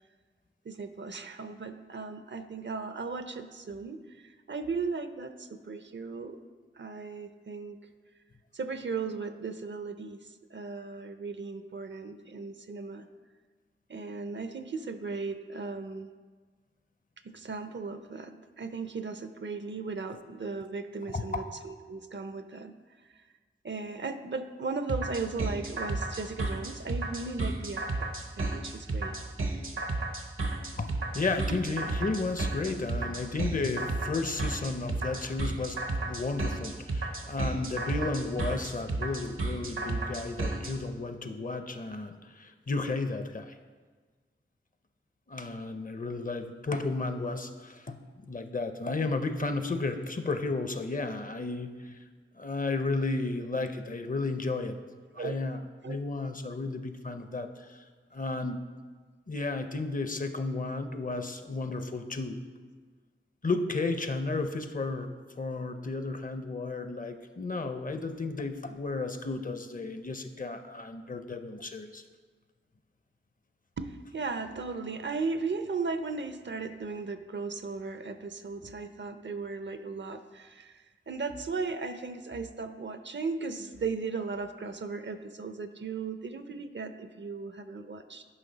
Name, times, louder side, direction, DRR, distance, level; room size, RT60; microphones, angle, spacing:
voice 1, 0.6-6.4 6.8-7.8 8.5-13.0 13.9-16.1 17.2-22.7 23.1-23.2 23.6-29.2 31.5-31.6 55.2-55.4 55.8-56.0 73.8-88.2, right 4 dB, 60° right, 9 dB, 0.5 m, -37 dB
sound 1, 24.9-40.7, right 2 dB, 80° right, 0.9 m, -32 dB
voice 2, 30.8-43.6 45.3-52.0 52.4-54.8 55.1-57.8 58.1-58.6 59.3-62.4 63.4-72.0, left 3 dB, 40° left, 8 dB, 0.6 m, -33 dB
9.8 x 5.3 x 4.0 m, 1.5 s
wide cardioid pair, 65°, 21 cm